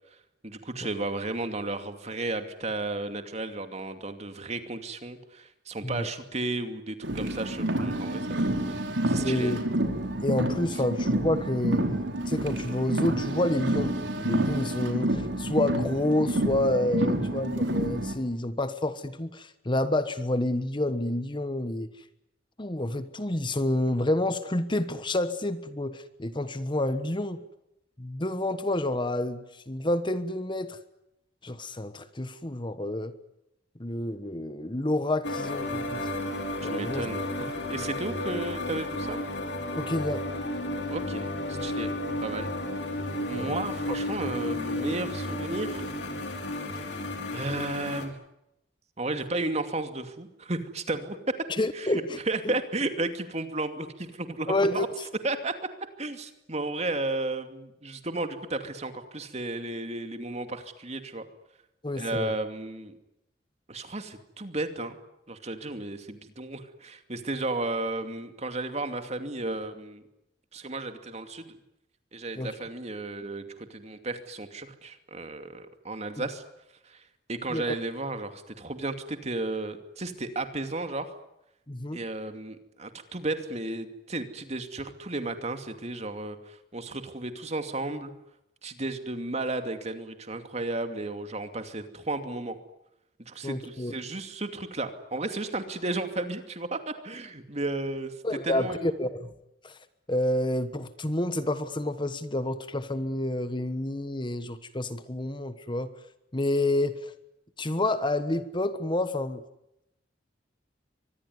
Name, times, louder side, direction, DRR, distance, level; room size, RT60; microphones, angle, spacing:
voice 1, 0.4-9.5 36.6-39.2 40.9-41.9 42.2-42.9 43.2-45.9 47.3-48.2 49.0-51.2 51.7-54.9 55.2-55.5 56.0-61.3 61.9-63.0 63.7-65.0 65.3-70.0 70.5-71.5 72.1-76.4 76.8-77.0 77.3-81.1 81.9-88.1 88.6-92.6 93.2-98.1 98.4-98.9, right 2 dB, 35° right, 8 dB, 2.6 m, -34 dB
Car, 7.0-18.1, right 1 dB, 85° right, 4.7 m, -28 dB
voice 2, 9.2-9.6 10.2-11.8 12.3-21.9 22.6-27.4 28.0-30.8 31.4-33.1 33.8-36.1 36.6-37.0 39.7-40.2 43.3-43.5 51.6-52.2 52.4-52.5 54.5-54.8 61.8-62.3 72.4-72.5 76.2-76.3 77.5-77.6 81.7-82.0 93.4-93.9 98.2-99.3 99.6-99.8 100.1-105.9 106.3-107.0 107.6-109.4, left 1 dB, 25° left, 12 dB, 1.2 m, -29 dB
sound 1, 35.2-48.0, left 1 dB, 65° left, 4.3 m, -32 dB
24.5 x 20.5 x 9.6 m, 0.85 s
head